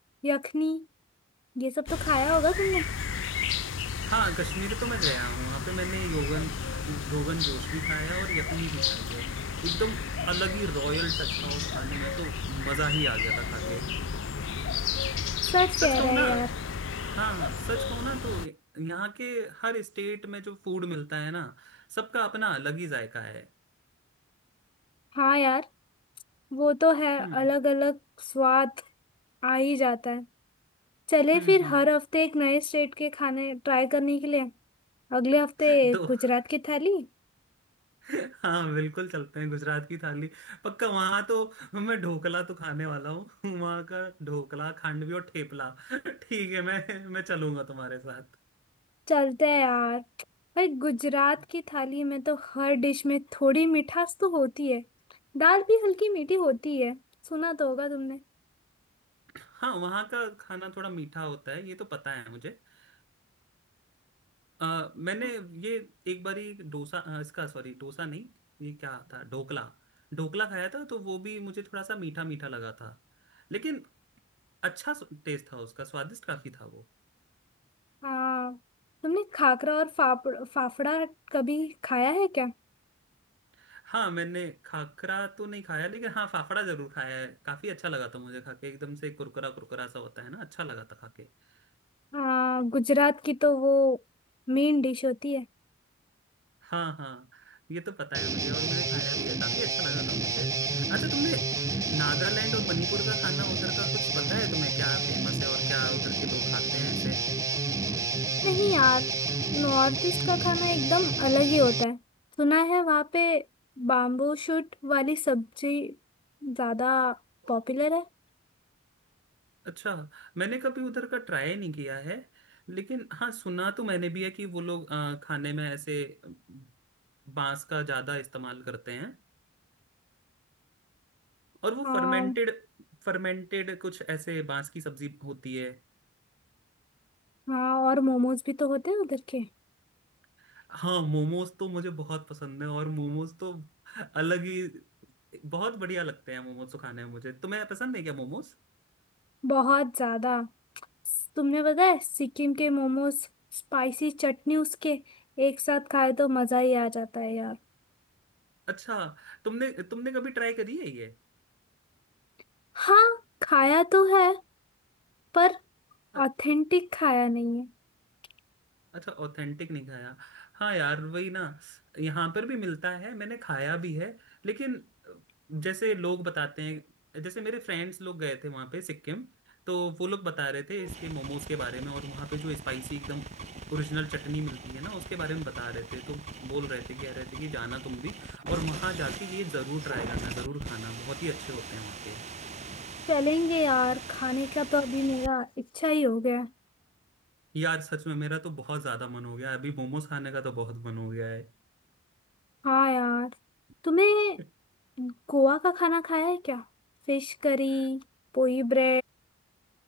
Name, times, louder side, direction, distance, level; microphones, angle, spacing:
voice 1, 0.2-0.8 1.6-2.9 15.5-16.5 25.1-25.7 26.5-28.0 28.3-28.7 29.4-30.3 31.1-34.5 35.1-37.1 49.1-50.0 50.6-54.8 55.3-57.0 57.3-58.2 78.0-78.6 79.0-82.5 92.1-94.0 94.5-95.4 108.4-109.0 109.5-112.0 112.4-113.4 113.8-115.9 116.4-117.2 117.5-118.1 131.8-132.4 137.5-139.5 149.4-150.5 151.4-153.2 153.7-155.0 155.4-157.6 162.8-164.4 165.3-165.6 166.1-167.7 193.1-196.5 202.6-203.3 203.8-204.4 205.0-206.6 207.1-208.0 208.3-209.0, left 3 dB, 25° left, 0.7 m, -25 dB
sound 1, 1.9-18.5, left 7 dB, 85° left, 0.6 m, -32 dB
voice 2, 4.0-13.9 15.8-16.4 17.0-23.5 27.2-27.5 31.3-31.8 35.7-36.1 38.0-48.3 59.3-62.6 64.6-68.3 68.6-69.7 70.1-73.0 73.5-73.9 74.6-76.8 83.7-91.3 96.6-107.2 117.4-117.6 119.6-126.7 127.3-129.2 131.6-132.7 133.0-135.8 140.7-144.8 145.3-148.5 158.7-161.1 166.1-166.2 168.9-175.2 175.5-176.9 177.1-179.3 179.7-183.3 183.7-192.2 197.5-201.5, right 3 dB, 65° right, 1.2 m, -34 dB
Guitar, 98.1-111.8, right 4 dB, 15° right, 0.4 m, -29 dB
sound 2, 180.8-195.3, right 3 dB, 35° right, 2.6 m, -41 dB
head